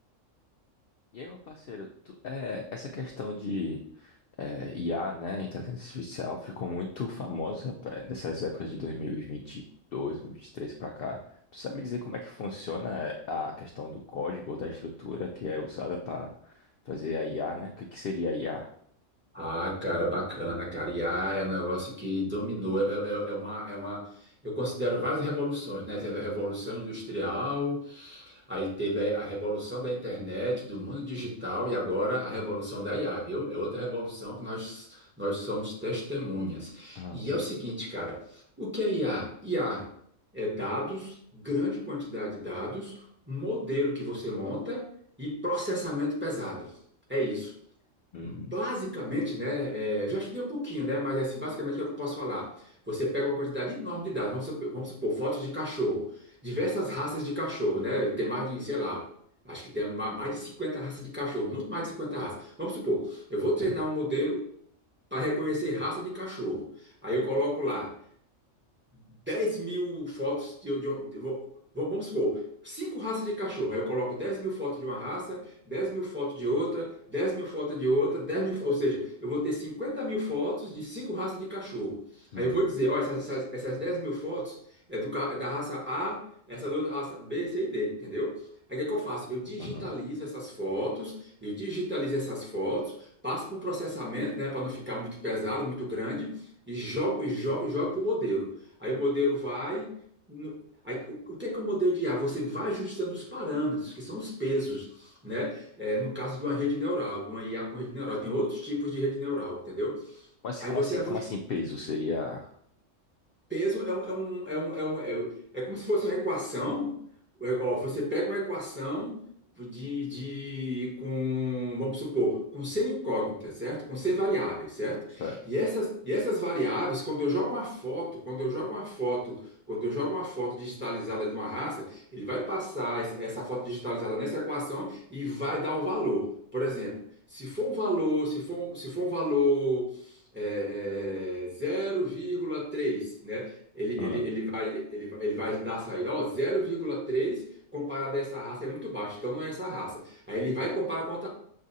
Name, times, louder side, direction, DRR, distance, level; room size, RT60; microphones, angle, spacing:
voice 1, 1.1-9.6 9.9-11.2 11.5-16.5 16.9-18.7 37.0-37.3 48.1-48.6 63.6-63.7 82.3-82.7 89.6-89.9 110.4-112.5 125.2-125.4 144.0-144.2, left 3 dB, 60° left, 2 dB, 0.6 m, -35 dB
voice 2, 19.3-24.1 24.4-39.9 40.3-44.9 45.2-46.7 47.1-47.5 48.2-56.0 56.4-59.1 59.4-64.5 65.1-67.9 68.9-71.4 71.7-82.0 82.3-84.6 84.9-86.2 86.5-88.4 88.7-98.5 98.8-99.9 100.3-100.6 100.8-110.3 110.6-111.2 113.5-117.0 117.4-119.2 119.6-129.4 129.7-137.0 137.3-147.4 147.7-151.3, equal, 10° right, -4 dB, 1.0 m, -31 dB
6.5 x 2.5 x 2.7 m, 0.63 s
omnidirectional pair, 1.3 m